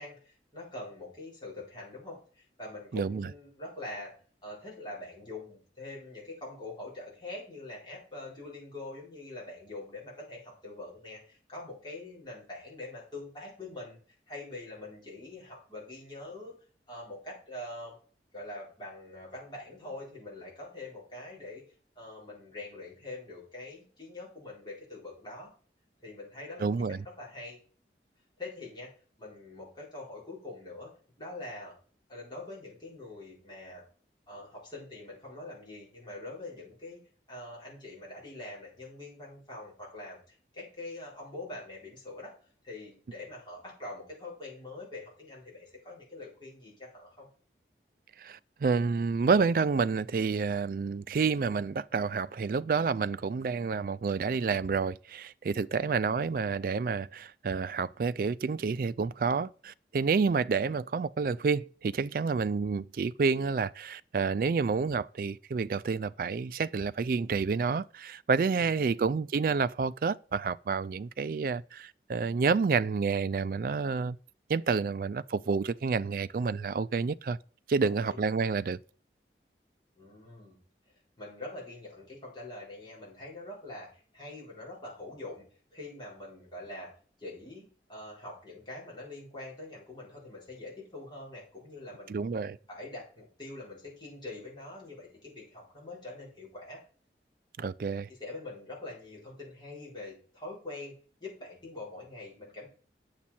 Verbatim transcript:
nó cần một cái sự thực hành, đúng hông? Và mình Đúng cũng rồi. rất là, ờ, thích là bạn dùng thêm những cái công cụ hỗ trợ khác như là app, ơ, Duolingo giống như là bạn dùng để mà có thể học từ vựng nè, có một cái nền tảng để mà tương tác với mình, thay vì là mình chỉ học và ghi nhớ, ờ, một cách, ờ, gọi là, bằng, ờ, văn bản thôi thì mình lại có thêm một cái để, ờ, mình rèn luyện thêm được cái trí nhớ của mình về cái từ vựng đó, thì mình thấy đó là một Đúng cái cách rồi. rất là hay. Thế thì nha, mình một cái câu hỏi cuối cùng nữa, đó là, ờ, đối với những cái người mà, ờ, học sinh thì mình không nói làm gì, nhưng mà đối với những cái, ờ, anh chị mà đã đi làm là nhân viên văn phòng hoặc là các cái, ơ, ông bố bà mẹ bỉm sữa đó, thì để mà họ bắt đầu một cái thói quen mới về học tiếng Anh thì bạn sẽ có những cái lời khuyên gì cho họ không? Ừm, với bản thân mình thì, ờm, khi mà mình bắt đầu học thì lúc đó là mình cũng đang là một người đã đi làm rồi, thì thực tế mà nói mà để mà, ờ, học theo kiểu chứng chỉ thì cũng khó. Thì nếu như mà để mà có một cái lời khuyên thì chắc chắn là mình chỉ khuyên á là, ờ, nếu như mà muốn học thì cái việc đầu tiên là phải xác định là phải kiên trì với nó. Và thứ hai thì cũng chỉ nên là focus và học vào những cái, ơ, ờ, nhóm ngành nghề nào mà nó nhóm từ nào mà nó phục vụ cho cái ngành nghề của mình là ô kê nhất thôi. Chứ đừng có học lan man là được. Ừm, mình rất là ghi nhận cái câu trả lời này nha, mình thấy nó rất là hay và nó rất là hữu dụng khi mà mình, gọi là, chỉ, ờ, học những cái mà nó liên quan tới ngành của mình thôi thì mình sẽ dễ tiếp thu hơn nè, cũng như là mình Đúng rồi. phải đặt mục tiêu là mình sẽ kiên trì với nó, như vậy thì cái việc học nó mới trở nên hiệu quả. Ô kê. Chia sẻ với mình rất là nhiều thông tin hay về thói quen giúp bạn tiến bộ mỗi ngày, mình cảm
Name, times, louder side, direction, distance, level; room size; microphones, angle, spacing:
voice 1, 0.0-4.1 4.4-14.0 14.3-16.5 16.9-18.0 18.3-21.6 22.0-25.5 26.0-26.8 27.0-27.6 28.4-28.9 29.2-30.9 31.2-31.7 32.1-33.8 34.3-37.0 37.3-42.3 42.6-47.3 55.7-56.0 68.6-68.9 77.8-78.2 80.0-80.6 81.2-86.9 87.2-92.2 92.7-96.8 98.1-100.9 101.2-102.7, left 2 dB, 25° left, 4.4 m, -44 dB
voice 2, 2.9-3.3 26.6-27.0 48.2-74.2 74.5-77.4 77.7-78.8 92.1-92.6 97.6-98.1, right 5 dB, 50° right, 0.3 m, -29 dB
8.6 x 7.2 x 4.3 m
head